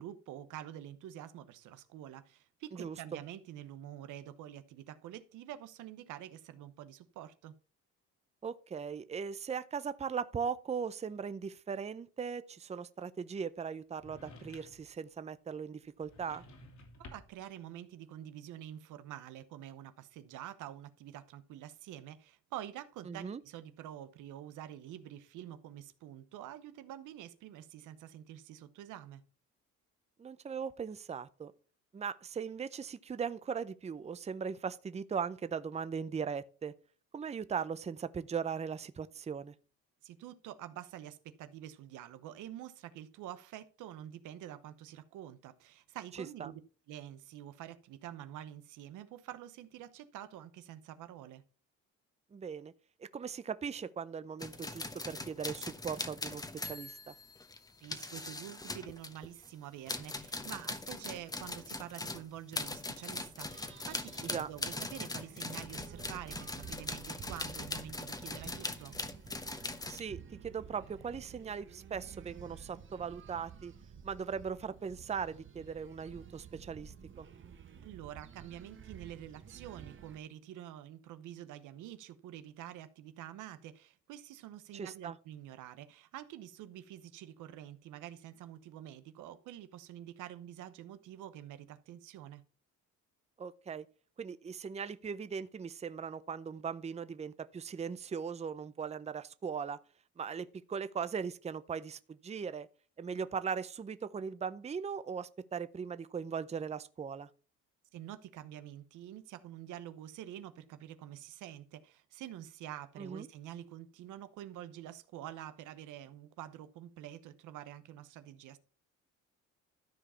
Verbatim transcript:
gruppo o calo dell'entusiasmo verso la scuola. Piccoli Giusto. cambiamenti nell'umore dopo le attività collettive possono indicare che serve un po' di supporto. Okay, e se a casa parla poco o sembra indifferente, ci sono strategie per aiutarlo ad aprirsi senza metterlo in difficoltà? Prova a creare momenti di condivisione informale, come una passeggiata o un'attività tranquilla assieme. Poi raccontare Mh-mh. episodi propri o usare libri e film come spunto aiuta i bambini a esprimersi senza sentirsi sotto esame. Non ci avevo pensato. Ma se invece si chiude ancora di più o sembra infastidito anche da domande indirette, come aiutarlo senza peggiorare la situazione? Anzitutto abbassa le aspettative sul dialogo e mostra che il tuo affetto non dipende da quanto si racconta. Sai, Ci sta. condividere silenzi o fare attività manuali insieme può farlo sentire accettato anche senza parole. Bene. E come si capisce quando è il momento giusto per chiedere supporto ad uno specialista? Capisco i tuoi dubbi ed è normalissimo averne, ma specie quando si parla di coinvolgere uno specialista. Ma ti chiedo, Già. vuoi sapere quali segnali osservare per capire meglio quando è il momento di chiedere aiuto? Sì, ti chiedo proprio quali segnali spesso vengono sottovalutati, ma dovrebbero far pensare di chiedere un aiuto specialistico. Allora, cambiamenti nelle relazioni, come ritiro improvviso dagli amici oppure evitare attività amate, questi sono Ci segnali da sta. non ignorare. Anche disturbi fisici ricorrenti, magari senza motivo medico, quelli possono indicare un disagio emotivo che merita attenzione. Okay, quindi i segnali più evidenti mi sembrano quando un bambino diventa più silenzioso o non vuole andare a scuola, ma le piccole cose rischiano poi di sfuggire. È meglio parlare subito con il bambino o aspettare prima di coinvolgere la scuola? Se noti cambiamenti, inizia con un dialogo sereno per capire come si sente. Se non si apre o i Mh-mh. segnali continuano, coinvolgi la scuola per avere un quadro completo e trovare anche una strategia.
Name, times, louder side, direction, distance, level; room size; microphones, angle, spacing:
voice 1, 0.0-7.5 17.0-29.2 40.0-46.6 46.9-51.4 57.8-69.0 77.8-92.4 107.9-118.6, right 12 dB, 80° right, 0.9 m, -47 dB
voice 2, 8.4-16.4 23.1-23.4 30.2-31.5 31.9-36.7 37.1-39.5 46.1-46.5 52.3-52.7 53.0-57.1 64.3-64.5 69.9-73.7 74.0-77.3 84.7-85.2 93.4-93.9 94.2-99.8 100.2-102.7 103.0-107.3 113.0-113.3, right 6 dB, 20° right, 0.6 m, -39 dB
sound 1, 14.0-14.9 16.0-17.5, left 2 dB, 65° left, 3.1 m, -53 dB
sound 2, 54.4-59.5 59.9-70.0, left 2 dB, 10° left, 1.0 m, -41 dB
sound 3, 63.4-80.2, right 7 dB, 40° right, 1.2 m, -52 dB
13.0 x 4.8 x 5.6 m
cardioid pair, 100°, 30 cm